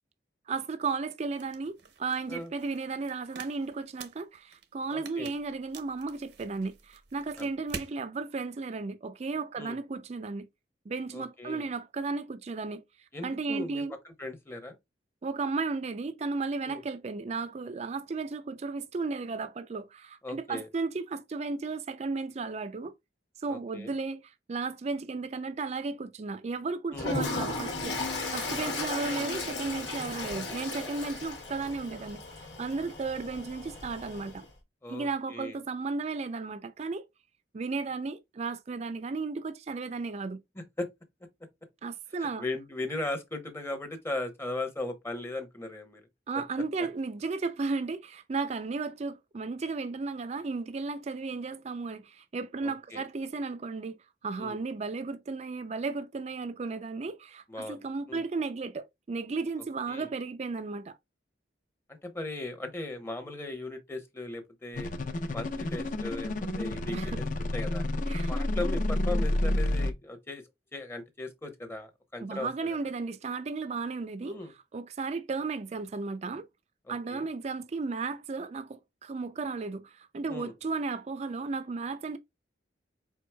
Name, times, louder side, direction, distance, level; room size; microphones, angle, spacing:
voice 1, 0.5-10.5 10.9-12.8 13.2-13.9 15.2-22.9 23.4-34.5 34.9-37.0 37.5-40.4 41.8-42.4 46.3-61.0 66.9-67.2 68.1-68.3 72.2-76.5 76.9-82.2, right 4 dB, 40° right, 0.4 m, -34 dB
sound 1, 1.3-8.0, right 6 dB, 70° right, 0.8 m, -47 dB
voice 2, 4.9-5.3 7.4-7.5 9.6-9.8 11.1-11.7 13.1-13.8 14.2-14.7 16.7-16.8 20.2-20.7 23.5-23.9 26.9-27.2 34.8-35.5 40.6-40.9 42.4-46.0 52.6-53.0 54.4-54.6 57.5-58.2 59.9-60.1 62.0-64.9 65.3-67.8 68.3-70.4 70.7-72.8 74.2-74.5 76.9-77.3 80.3-80.5, left 2 dB, 15° left, 0.8 m, -38 dB
Toilet flush, 26.9-34.5, left 2 dB, 85° left, 1.2 m, -35 dB
sound 2, 64.8-69.9, left 1 dB, 45° left, 0.7 m, -29 dB
4.9 x 4.6 x 2.2 m
head